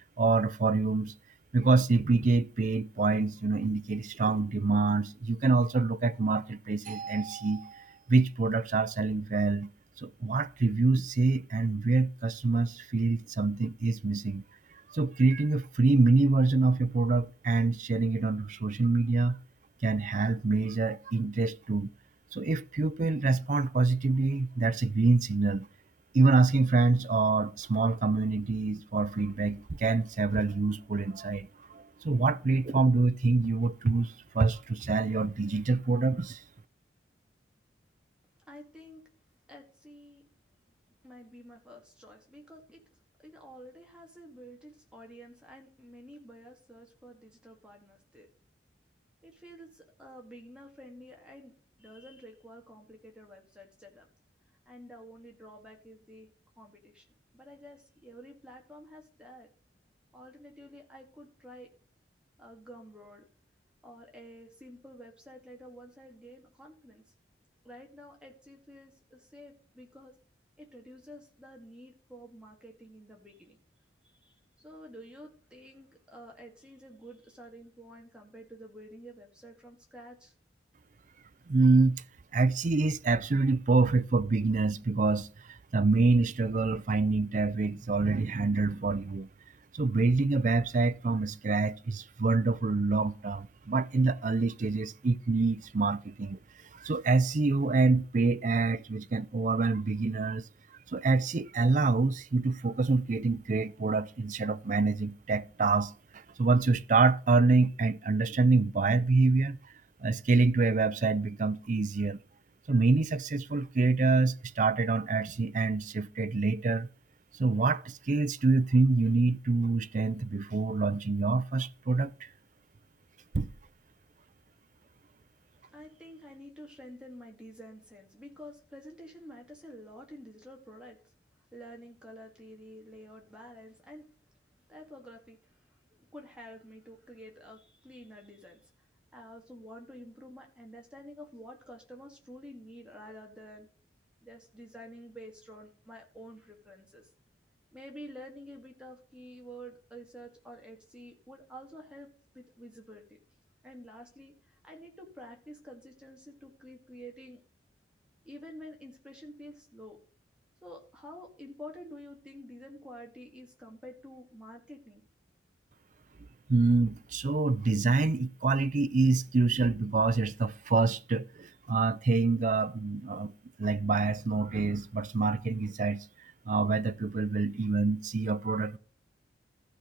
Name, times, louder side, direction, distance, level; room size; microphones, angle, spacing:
voice 1, 0.2-1.1 1.5-9.7 10.0-14.4 14.9-19.4 19.8-21.9 22.3-25.7 26.1-36.4 81.5-82.0 82.3-89.3 89.7-96.4 96.7-100.4 100.9-109.6 110.0-112.2 112.7-116.9 117.4-122.1 123.3-123.5 166.5-173.3 173.6-176.1 176.5-178.8, right 3 dB, 40° right, 0.5 m, -26 dB
voice 2, 38.5-39.0 39.5-40.2 41.0-42.8 43.2-48.3 49.2-51.5 51.8-54.1 54.7-56.3 56.6-57.0 57.3-59.5 60.1-61.7 62.4-63.2 63.8-67.0 67.6-70.1 70.6-73.6 74.2-80.3 125.7-131.0 131.5-134.0 134.7-138.7 139.1-143.7 144.2-147.1 147.7-152.1 152.3-153.0 153.6-154.3 154.6-157.4 158.2-160.0 160.6-165.0, equal, 5° right, 2.0 m, -49 dB
15.0 x 5.8 x 3.9 m
head